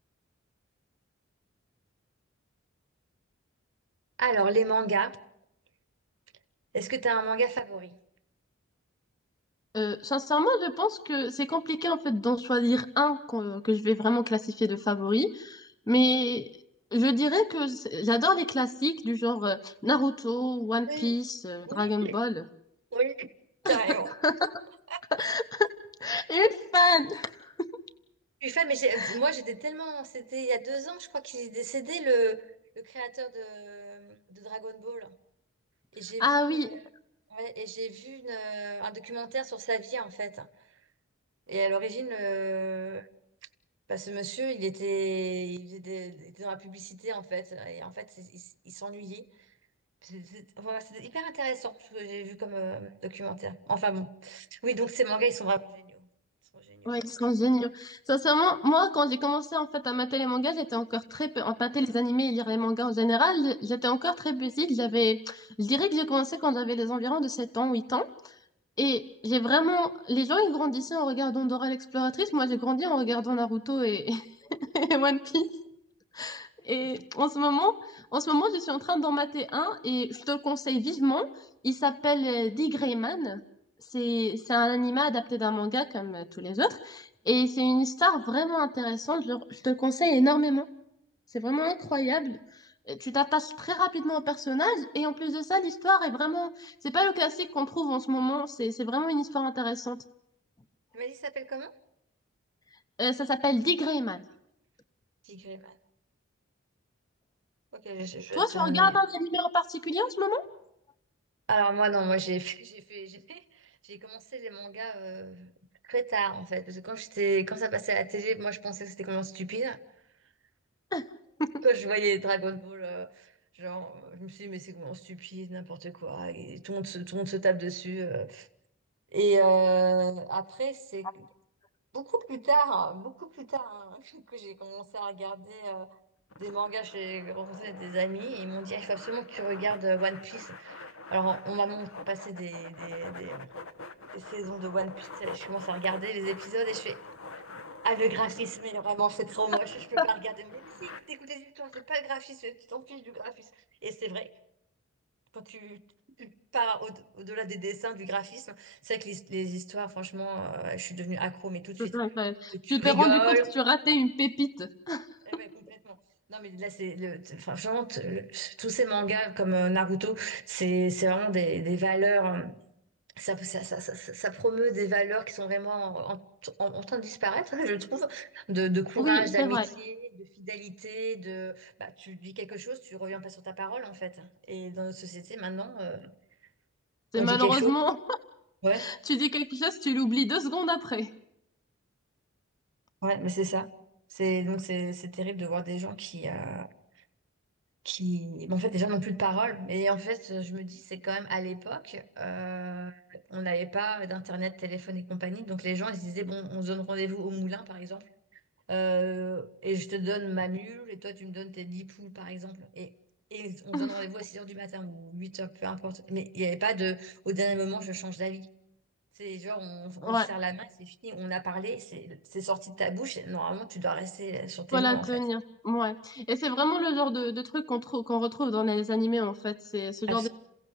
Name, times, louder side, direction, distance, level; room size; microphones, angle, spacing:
voice 1, 4.2-5.2 6.7-8.0 20.9-21.1 21.7-22.2 22.9-23.3 23.6-24.1 24.9-25.0 28.4-32.4 32.8-35.1 36.0-36.8 37.3-40.5 41.5-43.1 43.9-49.2 50.0-56.1 56.5-56.9 100.9-101.7 105.3-105.7 107.7-108.9 111.5-113.4 113.9-115.5 115.9-119.8 121.6-123.1 123.6-128.5 129.1-131.2 131.9-135.9 136.4-143.5 144.1-147.0 147.8-153.3 153.8-154.3 155.3-155.8 156.2-162.0 162.5-163.5 165.3-166.0 166.3-172.6 173.2-186.1 187.2-187.7 188.6-188.9 193.0-193.7 194.1-196.7 197.8-208.0 208.7-212.9 213.3-218.5 219.2-225.1 230.1-230.3, right 3 dB, 65° right, 0.9 m, -31 dB
voice 2, 9.7-16.5 16.9-22.4 23.6-24.0 24.2-24.5 25.1-25.7 26.0-27.3 27.6-27.7 28.9-29.1 36.2-36.7 56.9-68.3 68.8-75.5 76.1-81.3 81.6-83.4 83.9-90.7 91.3-92.4 92.9-100.0 103.0-104.2 108.3-110.4 120.9-121.0 121.4-121.6 150.0-150.1 151.7-151.8 161.9-165.1 165.3-165.4 179.0-179.7 187.1-188.0 188.8-191.1 213.7-214.0 220.0-220.3 224.7-230.3, left 1 dB, 20° left, 0.8 m, -27 dB
sound 1, 136.3-151.0, left 3 dB, 85° left, 1.3 m, -45 dB
28.0 x 16.5 x 7.9 m
head